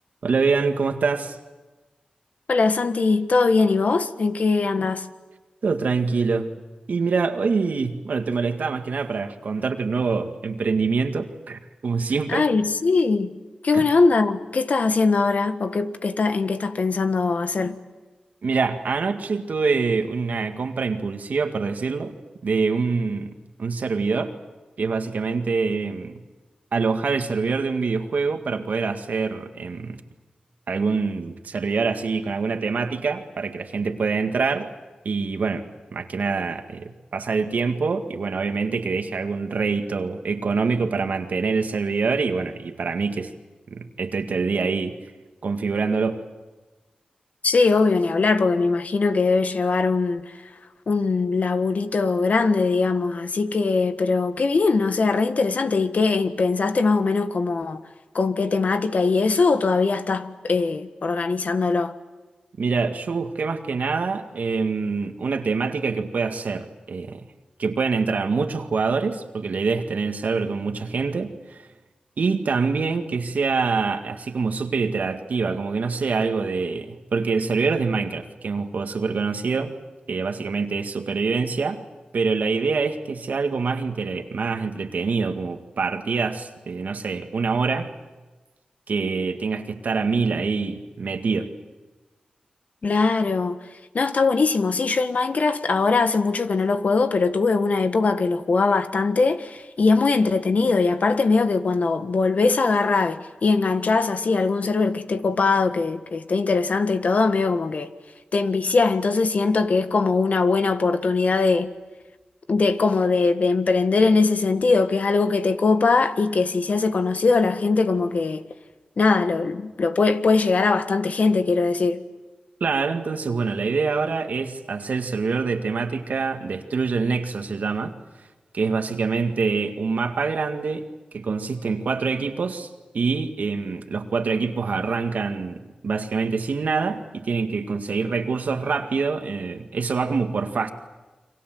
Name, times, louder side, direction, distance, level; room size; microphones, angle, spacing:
voice 1, 0.2-1.4 5.6-6.5 6.9-12.5 13.7-13.9 18.4-22.1 22.4-23.3 23.6-24.3 24.8-26.2 26.7-30.0 30.7-34.7 35.0-35.7 35.9-43.3 43.7-44.9 45.4-46.2 62.6-67.2 67.6-71.7 72.2-79.7 80.1-81.8 82.1-87.9 88.9-91.5 122.6-128.0 128.5-130.9 131.1-132.7 132.9-140.7, right 4 dB, 75° right, 2.1 m, -25 dB
voice 2, 2.5-5.1 12.3-13.4 13.6-17.8 47.4-50.3 50.9-57.8 58.1-61.9 92.8-93.6 93.9-107.9 108.3-111.7 112.5-118.4 119.0-122.0, left 4 dB, 65° left, 1.5 m, -21 dB
29.5 x 24.0 x 7.8 m
wide cardioid pair, 75°, 3 cm